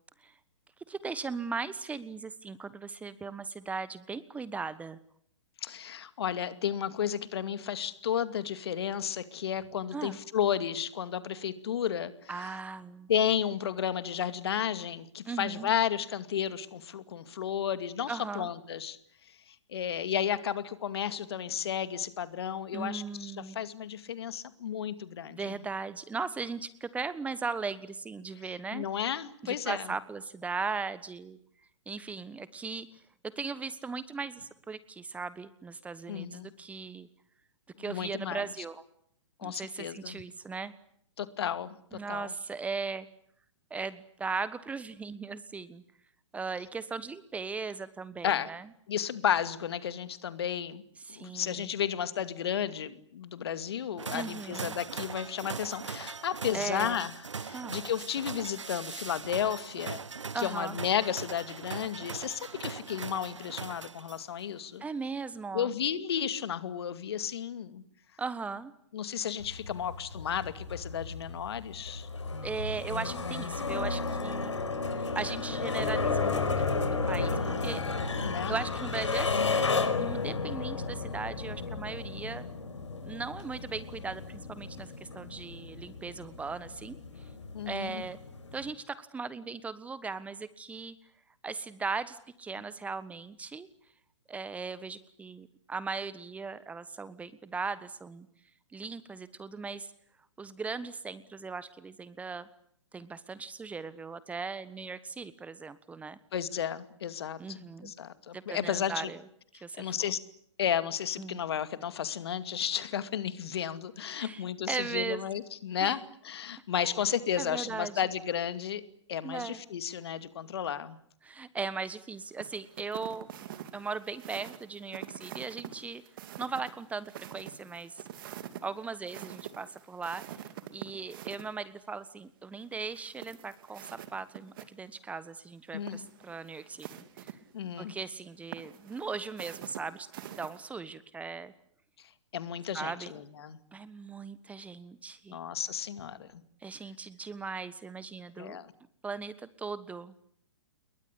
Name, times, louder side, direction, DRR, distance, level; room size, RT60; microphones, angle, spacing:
voice 1, 0.9-5.0 9.9-10.2 12.3-13.1 15.3-15.7 18.1-18.5 22.7-23.6 25.3-28.9 29.4-31.4 31.9-32.9 33.4-37.1 37.8-38.8 39.4-40.7 41.9-43.1 43.7-45.8 46.3-48.7 51.0-51.7 54.1-54.8 56.5-57.0 57.5-57.8 60.3-60.8 64.8-65.7 68.2-68.7 72.4-74.5 74.9-76.6 76.9-77.8 78.5-79.6 79.9-82.5 83.0-87.3 87.7-88.2 88.5-91.0 91.4-93.7 94.3-98.3 98.7-99.9 100.4-102.5 102.9-106.2 107.4-107.9 108.3-109.2 109.6-110.1 111.2-111.4 114.2-115.2 115.8-116.0 116.8-116.9 117.4-118.0 119.2-119.6 121.2-123.3 123.7-126.0 126.4-128.1 128.6-130.2 130.7-137.4 137.8-140.1 140.4-141.5 142.7-143.1 143.7-145.4 146.6-148.6 149.0-150.1, right 4 dB, 10° right, 16 dB, 1.2 m, -38 dB
voice 2, 5.6-12.5 13.1-19.0 19.5-25.6 28.7-29.9 36.1-36.5 37.9-38.5 39.4-40.2 41.2-42.3 48.2-48.5 48.9-50.8 51.1-57.1 57.4-60.0 60.4-64.8 65.5-67.8 68.9-72.1 78.2-78.6 87.5-88.0 106.3-109.1 109.5-110.2 110.6-118.8 119.1-121.0 135.7-136.1 137.5-137.9 142.3-143.6 145.3-146.4 148.4-148.7, left 9 dB, 55° left, 12 dB, 2.3 m, -33 dB
sound 1, 54.0-64.4, right 5 dB, 80° right, 1.1 m, -40 dB
sound 2, 69.4-88.7, left 4 dB, 75° left, 4.9 m, -33 dB
sound 3, 122.4-131.5 132.8-134.7 135.0-135.1 135.7-137.3 138.5-140.6, right 11 dB, 45° right, 2.7 m, -46 dB
28.5 x 22.5 x 8.5 m, 0.67 s
figure-of-eight pair, 120°, 15 cm